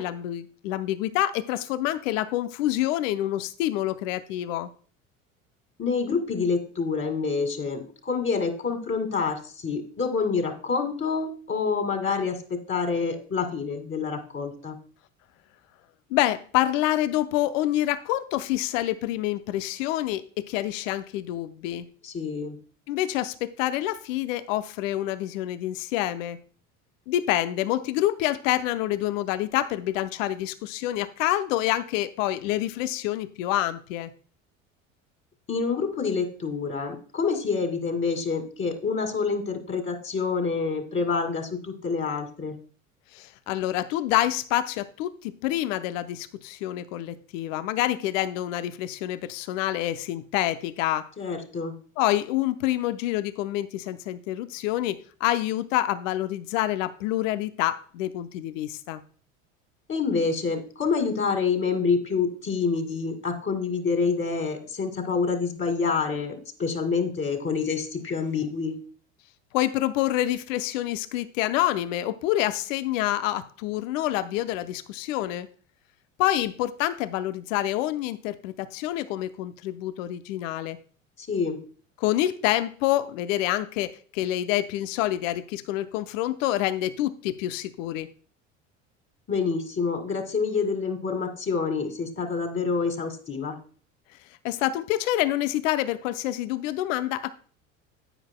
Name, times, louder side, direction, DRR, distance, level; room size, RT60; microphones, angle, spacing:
voice 1, 0.0-4.7 16.1-21.9 22.9-26.4 27.1-34.1 43.1-51.1 52.0-59.0 69.5-75.5 76.2-80.8 82.0-88.1 94.4-97.3, left 14 dB, 70° left, 12 dB, 0.7 m, -27 dB
voice 2, 5.8-14.8 22.0-22.6 35.5-42.6 51.2-51.7 59.9-68.8 81.2-81.6 89.3-93.6, left 5 dB, 30° left, 5 dB, 2.3 m, -27 dB
10.0 x 9.0 x 2.2 m, 0.41 s
hypercardioid pair, 70°, 40 cm